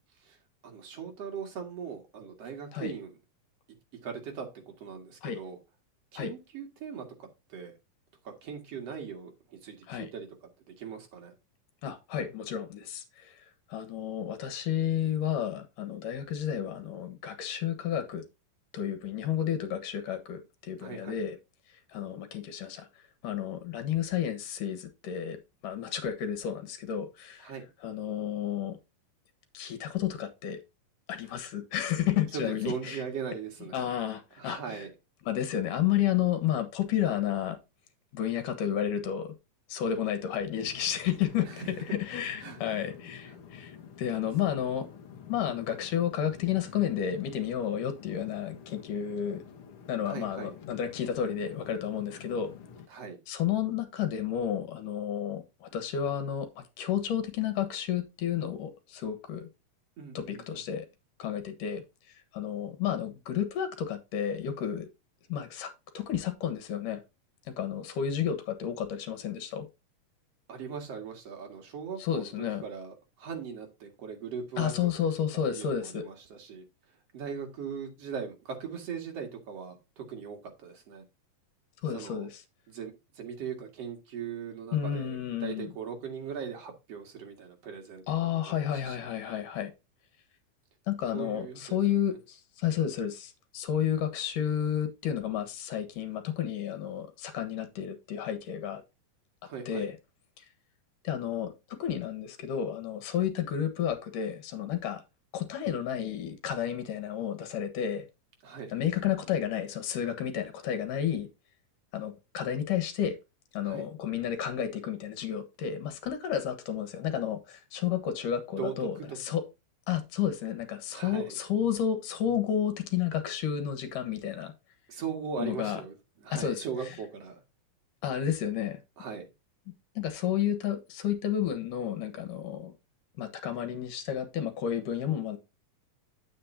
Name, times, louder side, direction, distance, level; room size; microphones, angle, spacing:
voice 1, 0.6-3.1 4.0-4.5 4.8-5.6 6.1-7.7 8.2-10.3 10.7-11.3 20.8-21.2 27.4-27.6 32.5-33.9 34.4-34.9 41.4-41.8 42.4-42.6 50.0-50.5 52.9-53.2 60.0-60.4 70.5-72.3 72.6-76.6 77.1-81.0 81.9-82.3 82.7-89.1 91.1-91.8 99.5-99.9 108.4-108.7 113.7-113.9 118.6-119.2 120.9-121.3 124.9-127.4 129.0-129.3, right 6 dB, 50° right, 3.0 m, -40 dB
voice 2, 11.8-13.4 13.7-18.2 18.7-21.4 21.9-22.9 23.2-25.4 25.6-27.5 27.8-28.8 29.5-30.6 31.1-33.0 33.7-34.8 35.3-37.6 38.1-39.3 39.7-43.7 44.0-44.9 45.2-49.4 49.9-52.5 53.3-56.5 56.8-59.5 60.1-60.9 61.2-61.8 62.3-64.9 65.3-67.0 67.5-69.7 72.0-72.6 74.6-76.0 81.8-82.4 84.7-85.7 88.1-89.7 90.9-98.8 99.7-100.0 100.4-100.5 101.0-101.5 101.8-105.0 105.3-108.1 108.7-111.3 111.9-113.2 113.5-119.4 119.9-124.5 125.4-125.8 126.3-126.7 128.0-128.8 130.0-132.7 133.2-135.4, left 9 dB, 75° left, 3.0 m, -31 dB
sound 1, 40.5-52.9, left 7 dB, 55° left, 1.7 m, -49 dB
9.6 x 8.0 x 2.8 m
omnidirectional pair, 3.8 m